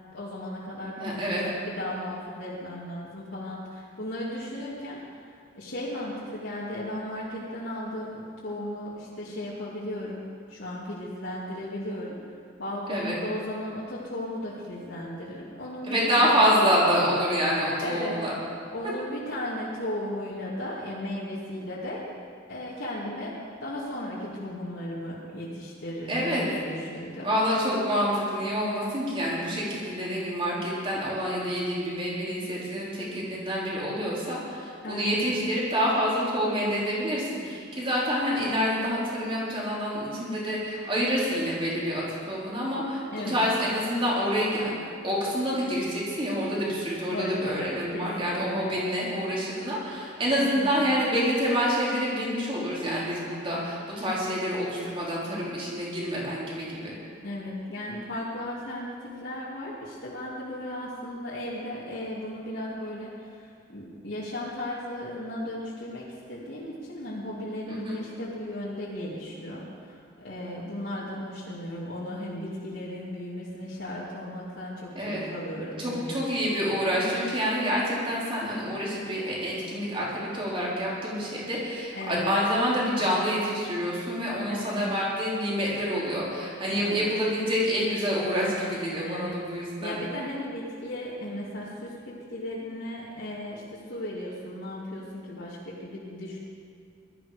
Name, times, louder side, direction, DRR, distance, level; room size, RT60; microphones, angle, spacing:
voice 1, 0.1-12.2 12.6-16.3 17.8-18.2 18.7-22.0 22.5-27.3 34.8-35.4 43.1-43.4 47.1-48.8 50.4-50.8 57.2-76.2 81.9-82.4 84.5-84.9 86.6-87.0 89.0-96.4, left 1 dB, 60° left, -8 dB, 2.7 m, -36 dB
voice 2, 1.0-1.4 12.9-13.2 15.8-18.3 26.1-26.5 27.2-44.7 45.0-56.9 67.7-68.0 74.9-75.2 75.8-89.9, equal, 25° right, -6 dB, 4.3 m, -27 dB
21.0 x 13.0 x 5.2 m, 2.3 s
head